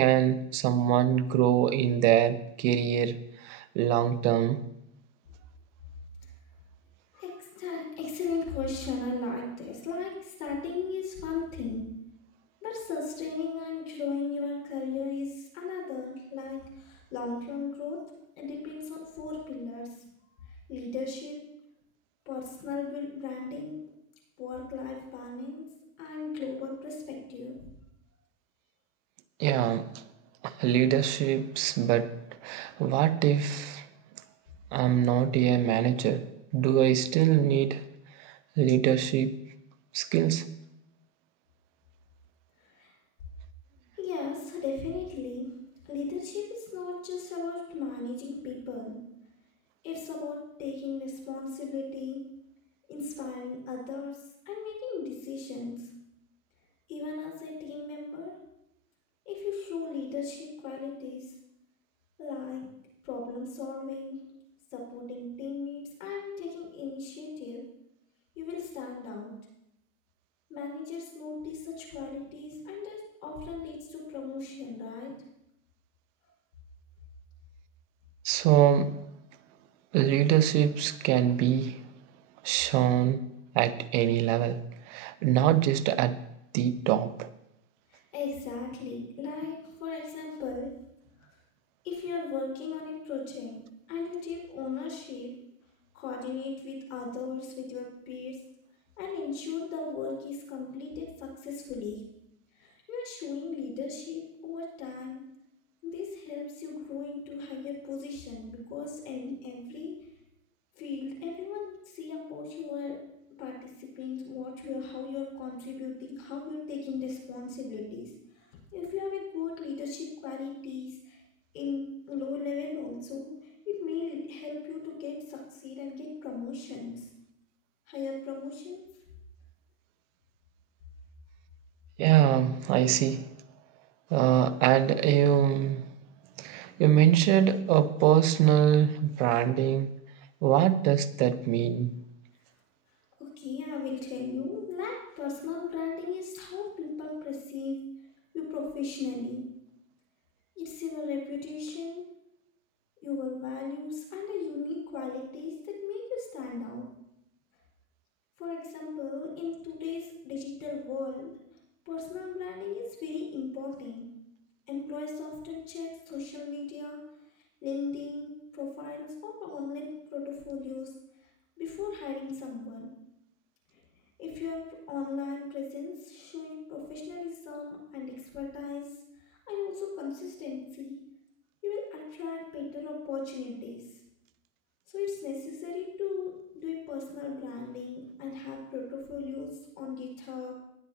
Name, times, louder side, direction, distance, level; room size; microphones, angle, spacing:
voice 1, 0.0-4.6 29.4-30.0 30.4-32.1 32.4-33.9 34.7-36.3 36.5-37.8 38.2-39.3 39.9-40.4 78.2-79.0 79.9-81.8 82.4-83.2 83.5-86.2 86.5-87.3 132.0-133.3 134.1-135.9 136.4-139.9 140.4-141.9, right 11 dB, 60° right, 0.8 m, -24 dB
voice 2, 7.1-11.8 12.6-18.0 18.4-19.9 20.5-21.4 22.3-23.8 24.4-25.7 26.0-27.7 42.6-42.9 44.0-45.5 45.8-49.0 49.8-52.3 52.9-54.2 54.5-55.9 56.9-58.4 59.3-61.3 62.2-62.7 63.0-64.2 64.7-67.6 68.4-69.3 70.5-75.1 87.9-90.7 91.8-93.6 93.9-95.3 95.9-98.4 99.0-102.0 102.5-105.2 105.8-110.0 110.8-113.0 113.4-118.5 118.7-121.2 121.5-127.1 127.9-128.8 143.2-147.8 148.3-149.4 150.6-152.1 153.0-156.9 158.4-161.3 161.9-164.1 164.7-167.0 167.6-168.3 168.5-170.9 171.6-172.9 174.2-178.9 179.5-181.0 181.6-183.8 184.9-190.6, left 5 dB, 75° left, 5.3 m, -37 dB
19.0 x 8.1 x 2.9 m
hypercardioid pair, 120°, 42 cm